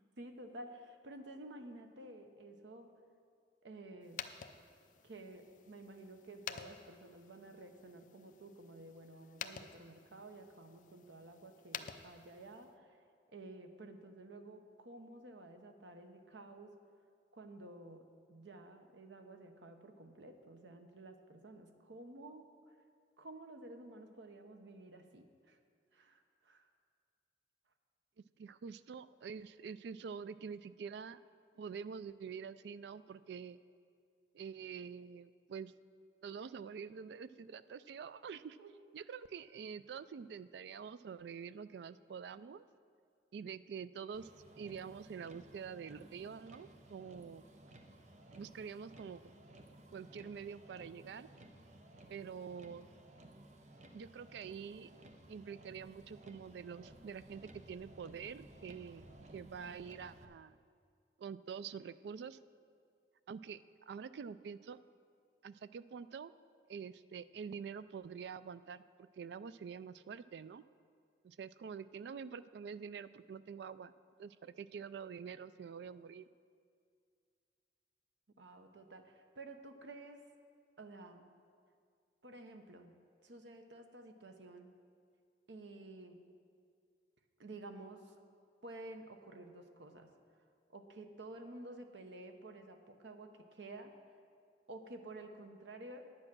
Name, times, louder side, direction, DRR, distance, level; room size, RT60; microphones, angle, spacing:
voice 1, 0.2-3.0 3.6-4.3 5.0-13.0 13.3-16.8 17.3-22.7 23.2-25.6 25.9-26.7 38.6-38.7 78.4-80.2 80.8-81.3 82.2-84.7 85.5-86.2 87.4-88.2 88.6-90.1 90.7-94.0 94.7-96.1, right 2 dB, 90° right, 6 dB, 0.9 m, -52 dB
sound 1, 4.0-12.7, left 8 dB, 45° left, 0.4 m, -51 dB
voice 2, 28.4-31.2 31.6-33.6 34.3-35.7 36.2-38.6 38.9-42.6 43.3-44.3 44.6-47.4 48.3-49.2 49.9-51.3 52.1-52.9 53.9-54.9 55.3-60.6 61.2-62.4 63.3-64.8 65.4-66.3 66.7-70.6 71.2-73.9 74.2-76.3, right 6 dB, 70° right, 15 dB, 0.3 m, -46 dB
Motor vehicle (road), 44.1-60.2, right 1 dB, 40° right, 0.7 m, -58 dB
10.0 x 8.5 x 6.1 m, 2.2 s
head